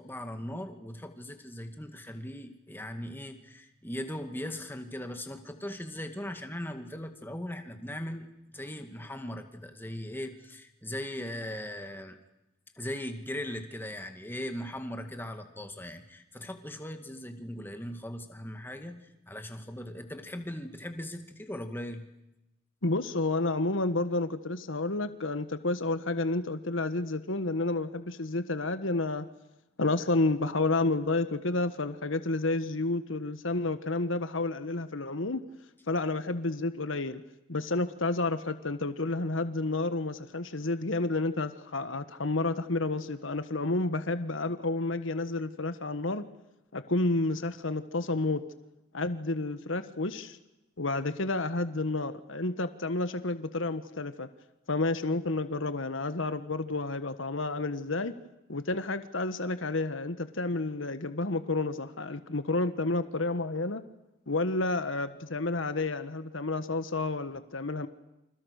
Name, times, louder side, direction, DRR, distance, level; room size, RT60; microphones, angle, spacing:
voice 1, 0.0-8.3 8.5-12.2 12.8-22.1, left 1 dB, 10° left, 6 dB, 2.3 m, -39 dB
voice 2, 22.8-29.3 29.8-35.4 35.9-37.2 37.5-46.2 46.7-48.4 48.9-50.4 50.8-54.3 54.7-58.1 58.5-63.8 64.3-67.9, left 2 dB, 75° left, 11 dB, 1.4 m, -30 dB
29.0 x 27.0 x 6.5 m, 0.94 s
head